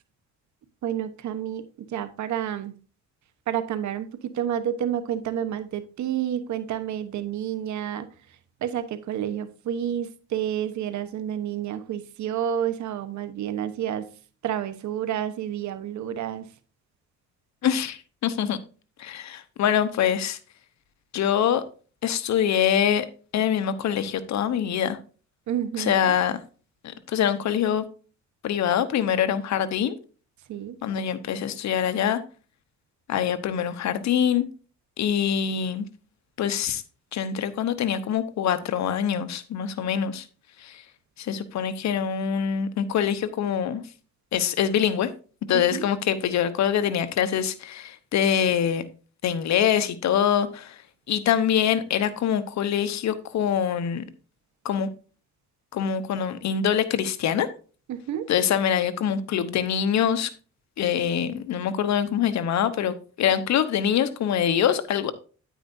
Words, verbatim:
Bueno, Cami, ya para, para cambiar un poquito más de tema, cuéntame más de ti, cuéntame de niña, pues a qué colegio fuiste, si eras una niña juiciosa o más bien hacías travesuras y diabluras. Bueno, pues yo estudié en el mismo colegio toda mi vida. O Ujú. sea, pues era un colegio privado. Primero era un jardín. Sí. Cuando yo empecé a estudiar allá, había primero un jardín y pues yo entré cuando tenía como cuatro años, más o menos. Se supone que era un, un colegio como, es, es bilingüe, entonces Ujú. como que pues yo recuerdo que tenía clases de, de inglés y todo, y también era como un colegio con, como, como con un índole cristiana, Ujú. entonces también había como un club de niños, eh, no me acuerdo bien cómo se llamaba, pero era un club de niños como de Dios, algo,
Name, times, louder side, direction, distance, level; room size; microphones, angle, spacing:
voice 1, 0.8-1.6 1.9-2.7 3.5-8.1 8.6-14.1 14.4-16.5 25.5-26.0 30.5-30.8 45.5-45.8 57.9-58.3, right 10 dB, 70° right, 1.1 m, -29 dB
voice 2, 17.6-18.6 19.0-20.4 21.1-21.6 22.0-23.1 23.3-25.0 25.8-26.4 26.8-27.9 28.4-29.9 30.8-32.2 33.1-34.4 35.0-35.9 36.4-36.8 37.1-40.2 40.6-40.8 41.3-43.8 44.3-45.1 45.5-48.9 49.2-50.7 51.1-54.0 54.6-54.9 55.7-57.5 58.3-60.3 60.8-65.1, left 9 dB, 65° left, 1.0 m, -24 dB
9.1 x 9.1 x 2.6 m
cardioid pair, 90°, 30 cm